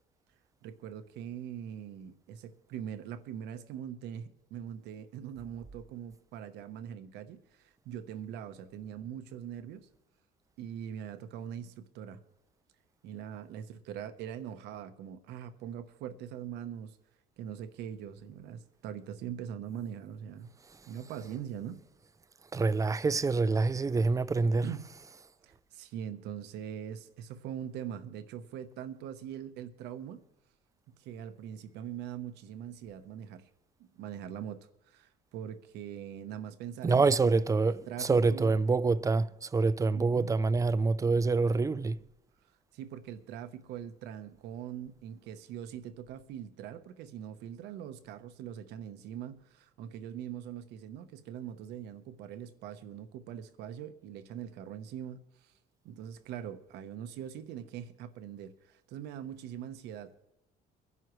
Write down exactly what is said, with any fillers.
Recuerdo que ese primer, la primera vez que monté, me monté en una moto como para ya manejar en calle, yo temblaba, o sea, tenía muchos nervios y me había tocado una instructora. Y la, la instructora era enojada, como, ah, ponga fuerte esas manos, que no sé qué. Y yo, señora, hasta ahorita estoy empezando a manejar, o sea, tenga paciencia, ¿no? Relájese, relájese y déjeme aprender. Sí, entonces eso fue un tema. De hecho, fue tanto así el, el trauma que al principio a mí me da muchísima ansiedad manejar, manejar la moto, porque nada más pensar No, y en sobre todo, sobre todo tráfico. en Bogotá, sobre todo en Bogotá manejar moto debe ser horrible. Sí, porque el tráfico, el trancón, en que sí o sí te toca filtrar, porque si no filtran los carros te los echan encima, aunque ellos mismos son los que dicen, no, que es que las motos deberían ocupar el espacio, uno ocupa el espacio y le echan el carro encima. Entonces, claro, ahí uno sí o sí tiene que aprender. Entonces me da muchísima ansiedad.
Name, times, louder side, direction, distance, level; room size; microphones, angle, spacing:
voice 1, 0.6-9.9 10.6-12.2 13.0-17.0 17.4-20.5 20.8-21.8 24.6-24.9 25.4-30.2 31.0-33.5 33.9-38.6 39.9-40.3 42.7-55.5 55.8-60.1, right 9 dB, 85° right, 1.0 m, -42 dB
voice 2, 22.5-24.7 36.8-42.0, right 4 dB, 20° right, 0.4 m, -26 dB
23.5 x 11.0 x 3.2 m
cardioid pair, 110°, 17 cm